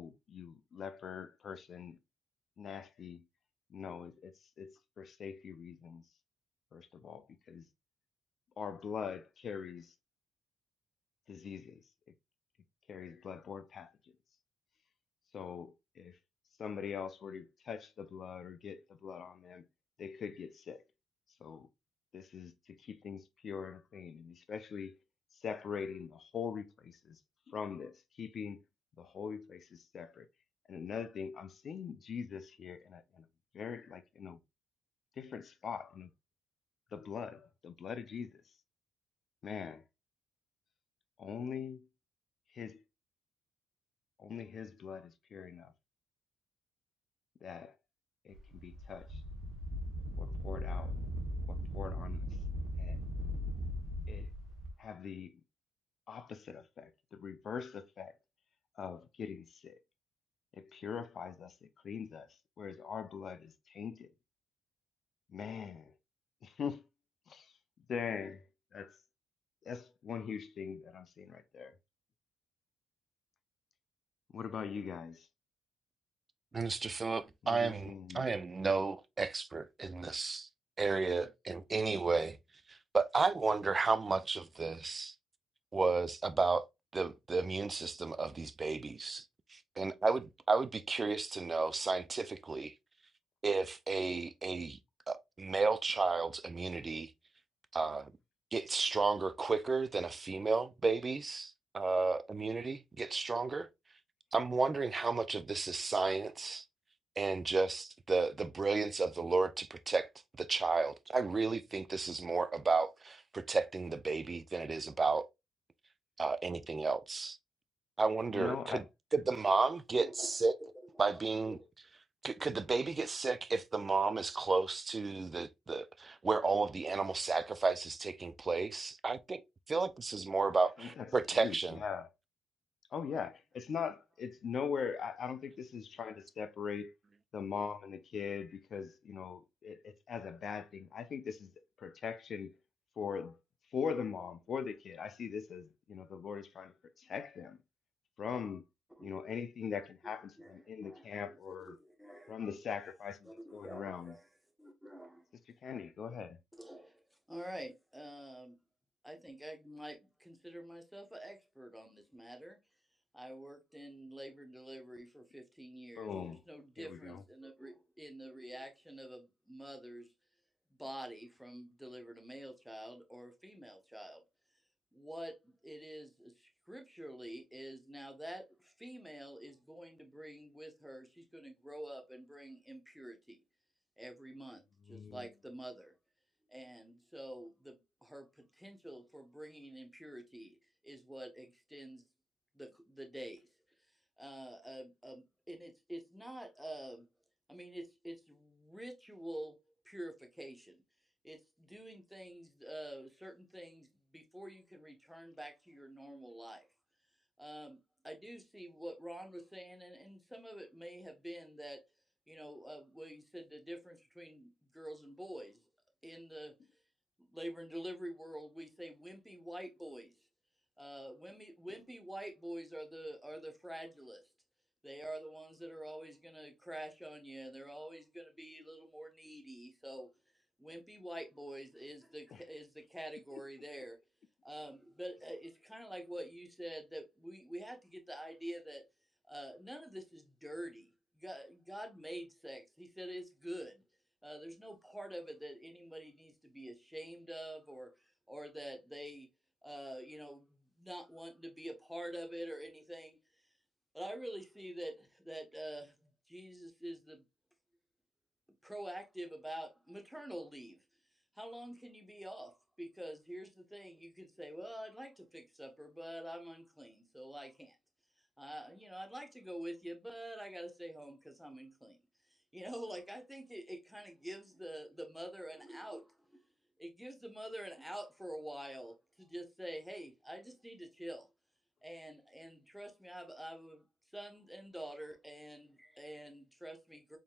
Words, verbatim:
you leopard person, nasty. No, it- it's it's for safety reasons, first of all, because our blood carries diseases. It, it carries bloodborne pathogens. So if somebody else were to touch the blood or get the blood on them, they could get sick. So this is to keep things pure and clean, and especially separating the holy places from this, keeping the holy places separate. And another thing, I'm seeing Jesus here in a, in a very, like in a different spot, in the blood, the blood of Jesus. Man, only his, only his blood is pure enough that it can be touched or poured out or poured on us, and it have the opposite effect, the reverse effect of getting sick. It purifies us, it cleans us, whereas our blood is tainted. Man, dang, that's that's one huge thing that I'm seeing right there. What about you guys? Minister Philip, What I are you am seeing? I am no expert in this area in any way, but I wonder how much of this was about the, the immune system of these babies. And I would I would be curious to know scientifically if a a, uh male child's immunity uh, gets stronger quicker than a female baby's uh, immunity gets stronger. I'm wondering how much of this is science and just the the brilliance of the Lord to protect the child. I really think this is more about protecting the baby than it is about uh, anything else. I You wonder, know, I could could the mom get sick by being could, could the baby get sick if the mom is close to the the where all of the animal sacrifice is taking place? I think feel like this is more I about think that's huge. protection. Yeah. Oh yeah, it's not, it's nowhere. I, I don't think this is trying to separate the mom and the kid because, you know, it, it's as a bad thing. I think this is protection for for the mom, for the kid. I see this as, you know, the Lord is trying to protect them from, you know, anything that can happen to them in the camp or from the sacrifices that's going around. Sister Candy, go ahead. All right. Um, I think I might consider myself an expert on this matter. I worked in labor and delivery for fifteen years. There's Boom. no There we difference go. in the re- in the reaction of a mother's body from delivered a male child or a female child. What it is scripturally is now that female is going to bring with her, she's going to grow up and bring impurity every month, just Mm, like the mother. And so the her potential for bringing impurity is what extends the the days. Uh, uh, um, and it's it's not. Um, I mean, it's it's ritual purification. It's doing things, uh, certain things before you can return back to your normal life. Um, I do see what Ron was saying, and, and some of it may have been that, you know, uh, well, you said the difference between girls and boys. In the labor and delivery world, we say wimpy white boys. Uh, wimpy, wimpy white boys are the are the fragilest. They are the ones that are always going to crash on you. They're always going to be a little more needy. So, wimpy white boys is the is the category there. Um, but uh, it's kind of like what you said, that we we have to get the idea that uh, none of this is dirty. God, God made sex. He said it's good. Uh, there's no part of it that anybody needs to be ashamed of, or or that they, uh, you know, not wanting to be a part of it or anything. But I really see that that uh, Jesus is the proactive about maternal leave. How long can you be off? Because here's the thing: you could say, "Well, I'd like to fix supper, but I'm unclean, so I can't." Uh, you know, I'd like to go with you, but I got to stay home because I'm unclean. You know, like I think it, it kind of gives the the mother an out. It gives the mother an out for a while to just say, "Hey, I just need to chill," and and trust me, I have, I have a son and daughter, and and trust me.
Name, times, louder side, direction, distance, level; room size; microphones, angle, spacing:
voice 1, 0.0-2.0 2.6-3.2 3.7-6.1 6.7-7.7 8.6-9.9 11.3-11.8 12.9-13.9 15.3-16.2 16.6-19.6 20.0-20.8 21.4-21.7 22.1-25.0 25.4-27.2 27.5-28.6 29.0-30.3 30.7-33.3 33.5-34.4 35.2-36.1 36.9-38.4 39.4-39.8 41.2-41.9 42.5-42.8 44.2-45.7 47.4-47.7 48.2-49.2 50.2-50.9 51.5-52.4 52.8-53.1 54.1-54.3 54.8-55.4 56.1-58.1 58.8-59.8 60.5-62.3 62.6-64.1 65.3-65.9 66.4-66.9 67.3-67.5 67.9-68.4 68.7-69.0 69.6-71.8 74.3-75.3 77.4-78.3 118.3-118.8 130.8-132.1 132.9-136.9 137.3-141.5 141.8-142.5 143.0-143.4 143.7-147.6 148.2-148.6 149.0-151.8 152.3-154.2 155.5-156.4 166.0-166.4 166.8-167.2 184.9-185.3 232.3-232.4, left 6 dB, 55° left, 0.5 m, -42 dB
Wind, 48.3-54.7, left 1 dB, 60° right, 1.0 m, -38 dB
voice 2, 76.5-80.5 80.8-82.4 82.7-85.1 85.7-86.6 86.9-89.2 89.5-92.7 93.4-94.8 95.1-97.1 97.7-98.1 98.5-103.7 104.3-106.6 107.2-110.1 110.4-115.2 116.2-117.4 118.0-118.8 119.1-120.5 121.0-121.6 122.2-129.4 129.7-131.8, right 4 dB, 30° right, 0.4 m, -33 dB
voice 3, 120.0-121.7 148.9-149.2 150.4-151.1 151.6-152.4 153.2-154.3 154.6-155.3 156.5-158.6 159.0-162.6 163.1-170.1 170.8-174.2 174.9-183.4 184.0-185.9 186.5-190.6 190.8-192.0 192.5-193.5 194.2-197.1 197.5-199.6 199.8-200.8 201.2-206.7 207.4-211.8 212.3-215.6 216.0-216.6 217.2-220.1 220.8-224.3 224.8-230.1 230.6-234.0 234.4-238.9 239.3-243.8 244.2-249.3 249.6-253.2 253.9-257.2 258.6-260.8 261.3-267.8 268.4-272.0 272.3-276.3 276.8-281.3 281.8-283.8 284.1-287.2, right 1 dB, ahead, 1.1 m, -47 dB
4.1 x 3.7 x 2.3 m
cardioid pair, 90°, 0 cm